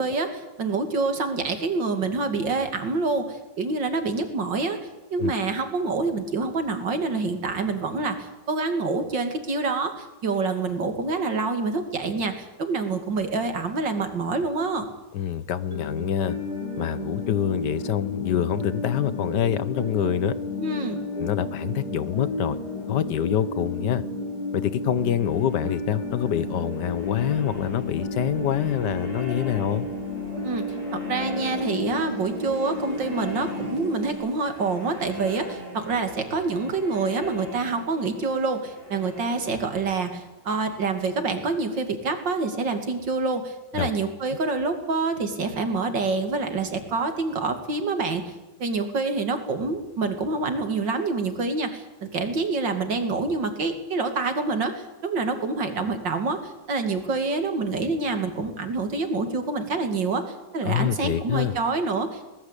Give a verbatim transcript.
Rồi á, mình ngủ trưa xong dậy cái người mình hơi bị ê ẩm luôn, kiểu như là, nó bị nhức mỏi á, nhưng Ừm. mà hông có ngủ thì mình chịu hông có nổi nên là hiện tại mình vẫn là cố gắng ngủ trên cái chiếu đó, dù là mình ngủ cũng khá là lâu nhưng mà thức dậy nha, lúc nào người cũng bị ê ẩm với lại mệt mỏi luôn á. Ừm, công nhận nha. Mà ngủ trưa vậy xong vừa hông tỉnh táo mà còn ê ẩm trong người nữa, Ừm. nó đã phản tác dụng mất rồi, khó chịu vô cùng nha. Vậy thì cái không gian ngủ của bạn thì sao? Nó có bị ồn ào quá hoặc là nó bị sáng quá hay là nó như thế nào hông? Ừm, thật ra nha thì á, buổi trưa á, công ty mình á, cũng mình thấy cũng hơi ồn á, tại vì á, thật ra là sẽ có những cái người á, mà người ta hông có nghỉ trưa luôn, mà người ta sẽ, gọi là, ờ, làm việc á bạn, có nhiều khi việc gấp á, thì sẽ làm xuyên trưa luôn. Nên là Rồi. nhiều khi có đôi lúc á, thì sẽ phải mở đèn với lại là sẽ có tiếng gõ phím á bạn, thì nhiều khi thì nó cũng mình cũng hông ảnh hưởng nhiều lắm, nhưng mà nhiều khi á nha, mình cảm giác như là mình đang ngủ nhưng mà cái cái lỗ tai của mình á, lúc nào nó cũng hoạt động, hoạt động á, nên là nhiều khi á, lúc mình nghĩ đó nha, mình cũng ảnh hưởng tới giấc ngủ trưa của mình khá là nhiều á, với lại là ánh Ồ, sáng thiệt cũng hơi ha. chói nữa.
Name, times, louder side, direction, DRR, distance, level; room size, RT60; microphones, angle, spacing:
voice 1, 0.0-4.8 5.1-14.9 20.6-21.0 30.4-48.3 48.6-60.2 60.5-62.3, right 3 dB, 80° right, 7 dB, 3.1 m, -27 dB
voice 2, 15.1-16.4 16.8-20.3 21.1-22.6 22.9-24.0 24.5-29.9 43.7-43.9 60.6-61.5, left 10 dB, 70° left, 15 dB, 1.5 m, -26 dB
sound 1, 15.7-34.1, left 2 dB, 15° left, 4.5 m, -32 dB
sound 2, 24.7-41.4, left 1 dB, 20° right, 7.1 m, -42 dB
22.5 x 19.0 x 8.2 m, 1.0 s
omnidirectional pair, 1.9 m